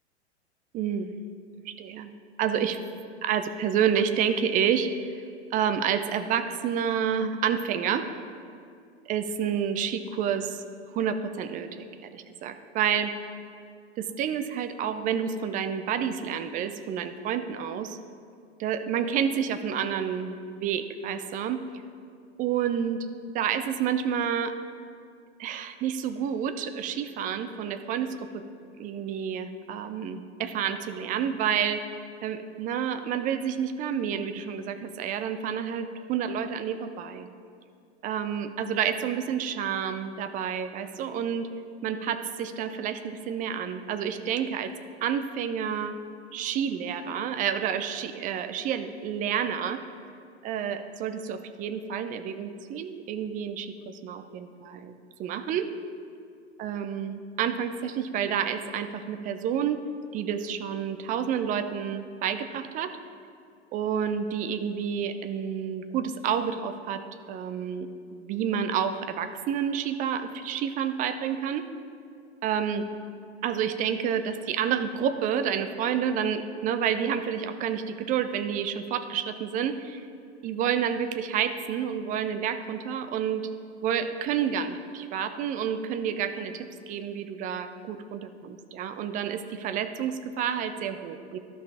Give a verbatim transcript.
Mhm, verstehe. Also, ich also, persönlich denke ich, ähm, als erwachsener Anfänger ist 'n Skikurs hundert Prozent nötig, ehrlich gesagt. Weil das Ding ist halt auch, wenn du's von deinen Buddies lernen willst, von deinen Freunden aus, da man kennt sich auf 'nem anderen Weg, weißt du? Und da ist es manchmal nicht so gut, äh, Skifahren von der Freundesgruppe irgendwie, ähm, erfahren zu lernen, weil, ähm, ne, man will sich nicht blamieren, wie du schon gesagt hast. Ah ja, dann fahren dann halt hundert Leute an dir vorbei. Ähm, also, da ist so 'n bisschen Scham dabei, weißt du? Und man patzt sich dann vielleicht 'n bisschen mehr an. Also, ich denke, als Anfänger Skilehrer, äh, oder Ski äh, Skilerner, äh, solltest du auf jeden Fall in Erwägung ziehen, irgendwie 'n Skikurs mal auf jeden Fall zu machen. Ähm, anfangstechnisch, weil da ist einfach 'ne Person, die das schon tausenden Leuten beigebracht hat und die irgendwie 'n gutes Auge drauf hat, ähm, wie man auch Erwachsenen Skiba Skifahren beibringen kann. Ähm, also, ich denke, dass die andere Gruppe, deine Freunde dann ne, weil die haben vielleicht auch gar nicht die Geduld, wenn die schon fortgeschritten sind. Die wollen dann wirklich heizen und wollen den Berg runter und woll können gar nicht auf dich warten und können dir gar keine Tipps geben, wie du da gut runterkommst, ja? Und dann ist die Verletzungsgefahr halt sehr hoch.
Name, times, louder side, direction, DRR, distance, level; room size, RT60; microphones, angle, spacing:
voice 1, 0.7-1.2 1.7-2.1 2.4-2.8 3.2-4.9 5.5-8.1 9.1-10.6 10.9-11.9 12.1-13.1 14.0-18.0 18.6-21.6 22.4-23.1 23.3-24.5 25.4-28.4 28.8-31.8 32.2-37.3 38.0-41.5 41.8-44.7 45.0-45.9 46.3-49.8 50.4-55.7 56.6-59.8 60.1-62.9 63.7-67.0 67.3-71.7 72.4-72.8 73.4-80.0 80.4-83.5 83.8-91.4, right 8 dB, 25° right, 10 dB, 0.4 m, -29 dB
12.5 x 5.6 x 3.4 m, 2.3 s
hypercardioid pair, 100°, 35 cm